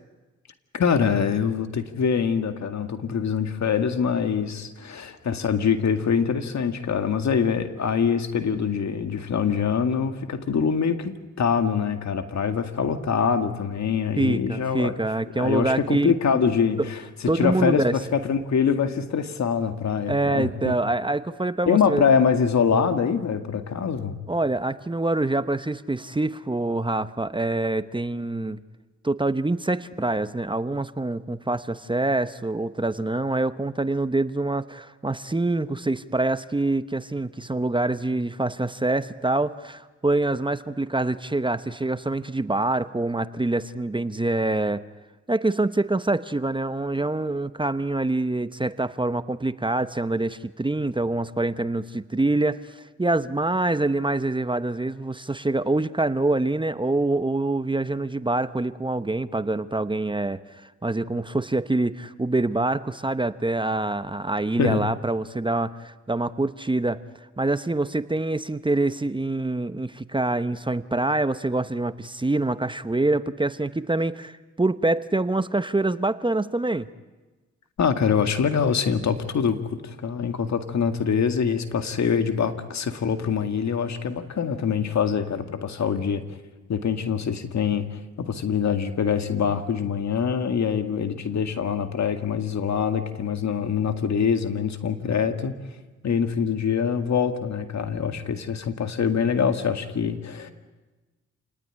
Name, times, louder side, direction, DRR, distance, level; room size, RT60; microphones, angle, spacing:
voice 1, 0.7-15.0 15.3-17.0 17.3-20.8 21.7-24.1 64.6-64.8 77.8-86.4 86.7-95.5 96.0-100.5, left 6 dB, 70° left, 7 dB, 2.1 m, -24 dB
voice 2, 14.2-16.1 17.3-17.9 20.1-22.0 24.3-28.6 29.0-44.8 45.3-67.0 67.4-76.9, right 2 dB, 15° right, 12 dB, 0.9 m, -25 dB
28.5 x 19.0 x 9.9 m, 1.2 s
cardioid pair, 75°, 29 cm